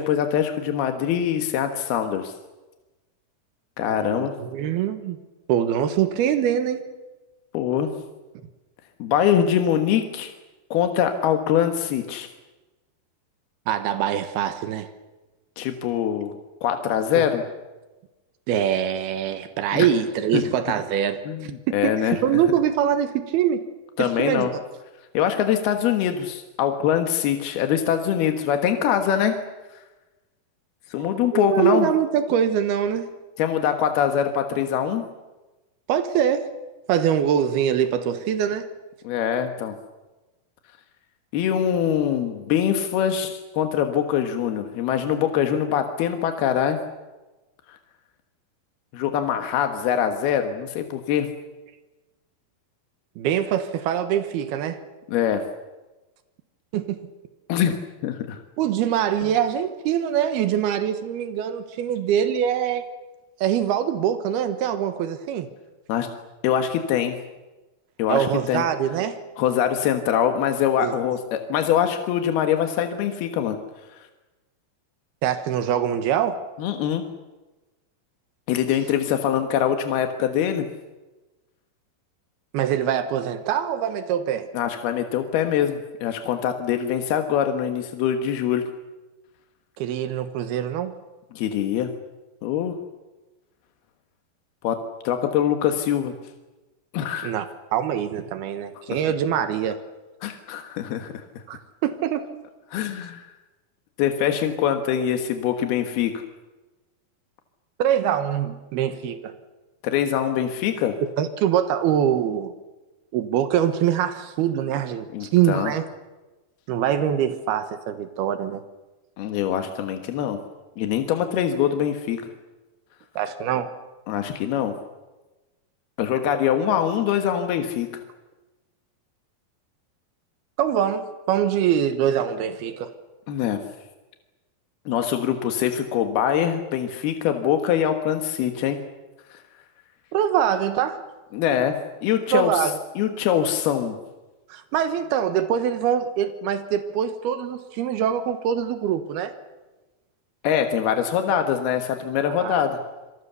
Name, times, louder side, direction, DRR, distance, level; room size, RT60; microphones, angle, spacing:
voice 1, 0.0-2.3 3.8-4.3 7.5-7.9 9.0-10.3 10.7-12.3 15.6-16.3 16.6-17.4 19.7-19.9 20.3-20.4 21.3-22.4 24.0-24.5 25.1-29.4 30.9-31.9 33.4-35.0 39.0-39.7 41.3-46.8 47.7-47.8 48.9-51.3 55.1-55.4 57.5-57.7 58.0-58.4 65.9-66.1 66.4-67.2 68.0-68.6 69.4-73.6 76.6-77.0 78.5-80.7 84.5-88.7 91.3-91.9 92.4-92.8 94.6-94.8 95.0-96.1 96.9-97.3 98.9-99.0 100.2-101.1 102.7-103.3 104.0-106.1 109.8-110.9 115.1-115.7 119.2-120.4 120.8-122.2 124.1-124.7 126.0-128.0 133.3-133.6 134.9-138.8 139.3-139.4 141.3-141.8 142.0-142.7 143.0-144.0 150.4-152.8, left 9 dB, 85° left, 6 dB, 3.4 m, -23 dB
voice 2, 3.9-5.2 5.5-6.9 13.7-14.9 17.2-17.3 18.5-23.6 24.0-24.6 31.0-33.1 35.9-36.5 36.9-38.7 53.2-54.8 56.7-57.0 58.6-62.8 63.4-65.5 68.1-69.2 70.8-70.9 75.2-76.4 82.5-84.5 89.8-90.9 97.2-97.5 97.7-99.8 101.5-102.3 107.8-109.3 111.2-112.5 113.1-115.9 116.7-118.6 123.2-123.7 130.6-132.9 140.1-141.0 142.3-142.8 144.5-149.3 152.4-152.6, right 9 dB, 90° right, 9 dB, 3.3 m, -24 dB
27.0 x 25.5 x 6.9 m, 1.1 s
omnidirectional pair, 4.4 m